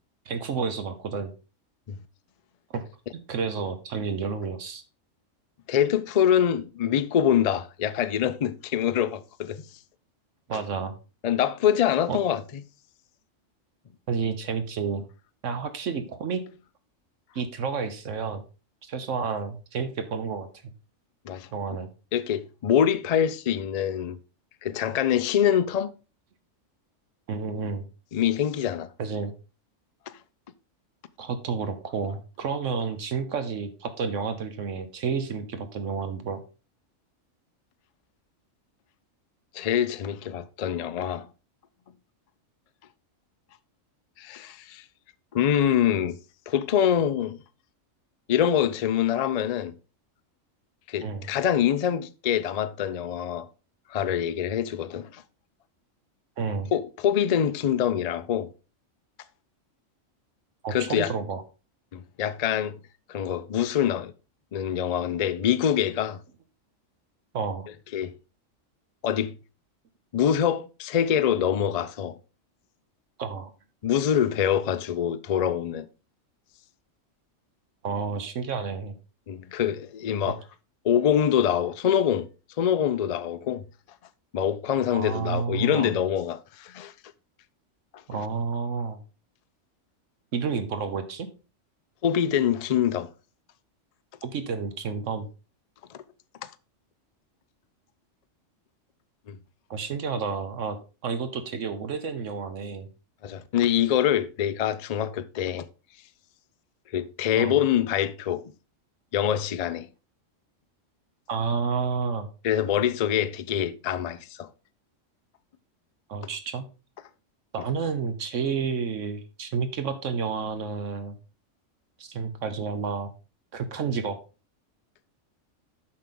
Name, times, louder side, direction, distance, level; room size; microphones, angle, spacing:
voice 1, 0.3-1.3 2.7-2.8 3.1-4.8 10.5-10.9 12.1-12.2 14.1-15.0 15.4-16.4 17.3-18.4 18.8-20.7 21.5-21.9 27.3-27.9 29.0-29.3 31.2-36.4 51.0-51.3 56.4-56.7 60.6-61.4 67.3-67.7 73.2-73.5 77.8-78.9 80.2-80.3 84.9-85.9 88.1-89.0 90.3-91.3 94.2-95.3 99.7-100.8 101.0-102.9 107.4-107.6 111.3-112.3 116.1-116.7 117.5-121.2 122.0-123.1 123.5-124.2, right 5 dB, 70° right, 1.2 m, -30 dB
voice 2, 5.7-9.7 10.5-10.6 11.2-12.4 21.2-21.5 22.1-24.2 24.6-25.9 28.1-28.9 39.5-41.3 44.2-44.8 45.3-46.2 46.5-47.4 48.3-49.7 50.9-53.5 53.9-55.2 56.7-58.5 60.7-61.1 61.9-62.7 63.1-64.1 64.5-66.2 67.9-68.1 69.0-69.3 70.1-72.2 73.8-75.9 79.3-80.4 80.8-82.3 82.6-83.6 84.3-86.9 92.0-93.1 99.3-99.4 103.2-105.7 106.9-108.4 109.1-109.9 112.4-114.5, left 9 dB, 60° left, 0.4 m, -25 dB
8.7 x 6.0 x 3.8 m
omnidirectional pair, 1.3 m